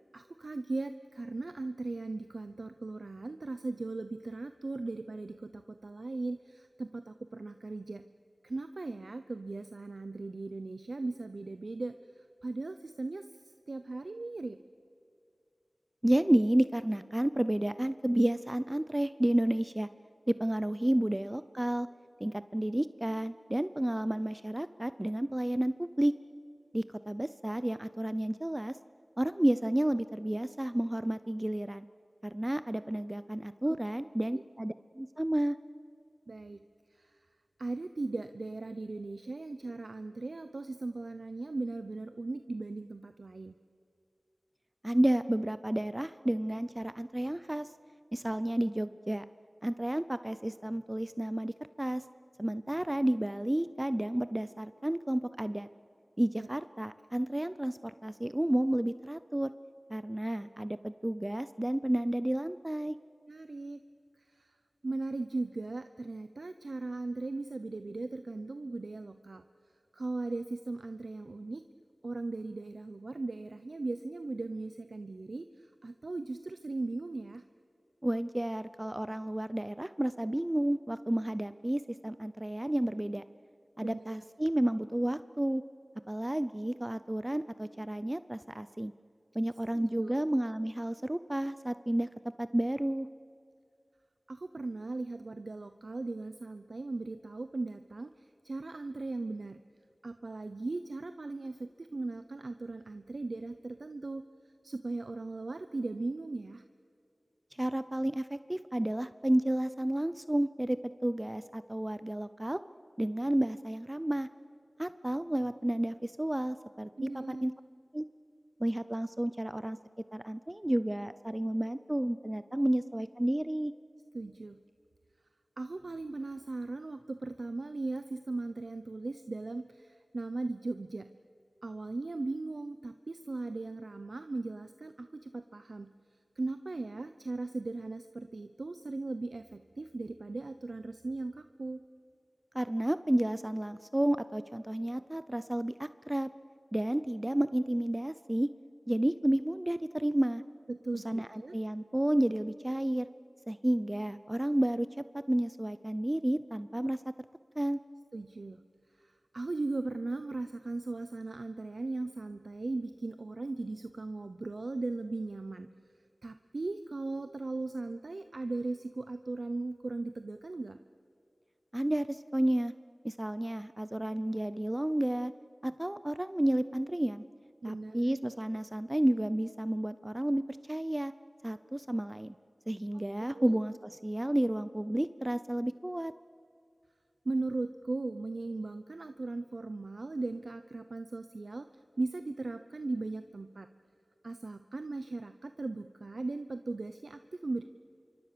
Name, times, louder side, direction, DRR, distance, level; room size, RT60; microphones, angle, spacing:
voice 1, 0.1-8.0 8.4-13.4 13.7-14.6 33.7-33.8 34.3-34.4 36.3-36.6 36.9-37.2 37.6-43.5 56.4-56.5 63.3-63.8 64.4-64.5 64.8-69.4 69.9-71.6 72.0-77.4 83.8-84.1 89.7-90.1 94.3-99.6 100.0-104.2 104.6-106.6 117.0-117.4 124.1-124.6 125.6-131.1 131.6-135.9 136.4-141.8 150.7-151.6 158.1-158.6 159.0-165.7 166.2-170.8 177.6-178.2 182.9-183.0 183.3-183.6 187.2-191.7 192.0-193.7 194.2-197.6, right 3 dB, 80° right, 10 dB, 0.8 m, -38 dB
voice 2, 16.0-19.9 20.3-21.9 22.2-26.1 26.7-28.8 29.2-31.9 32.2-35.6 44.8-47.7 48.1-49.2 49.6-52.0 52.4-55.7 56.2-59.5 59.9-63.0 78.0-83.2 83.8-85.6 86.1-88.9 89.3-92.1 92.4-93.1 107.6-112.6 113.0-114.3 114.8-117.5 117.9-118.0 118.6-119.8 120.1-123.7 142.5-146.3 146.7-148.5 148.9-150.4 150.9-153.1 153.5-157.0 157.6-157.8 171.7-172.7 173.0-175.3 175.6-177.2 177.6-181.1 181.4-182.3 182.7-183.7 184.0-186.1, right 1 dB, 20° right, 13 dB, 0.6 m, -31 dB
26.5 x 24.0 x 6.9 m, 2.3 s
wide cardioid pair, 50°, 0 cm